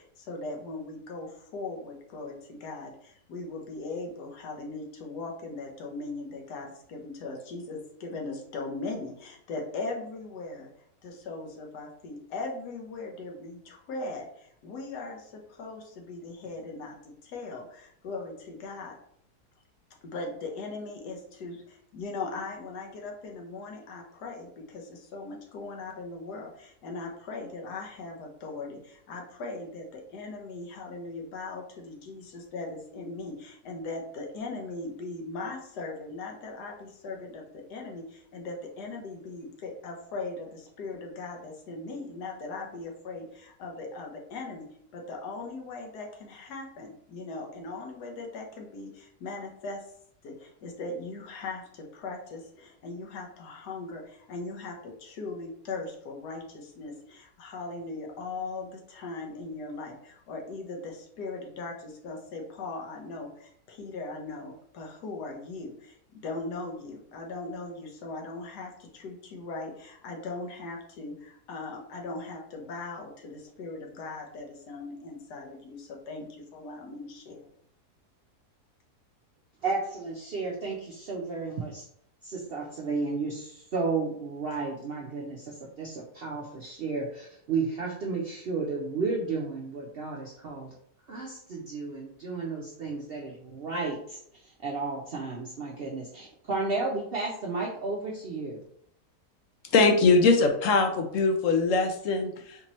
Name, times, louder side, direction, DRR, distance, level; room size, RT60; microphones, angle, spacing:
voice 1, 0.0-10.7 11.0-17.0 17.2-19.0 20.0-44.7 44.9-49.8 50.2-77.5, left 3 dB, 85° left, 1 dB, 1.4 m, -39 dB
voice 2, 79.6-81.8 82.2-90.7 91.1-94.2 94.6-98.6, right 4 dB, 65° right, -3 dB, 0.6 m, -33 dB
voice 3, 99.7-102.6, left 3 dB, 65° left, 5 dB, 0.8 m, -22 dB
4.3 x 2.8 x 3.0 m, 0.67 s
omnidirectional pair, 1.7 m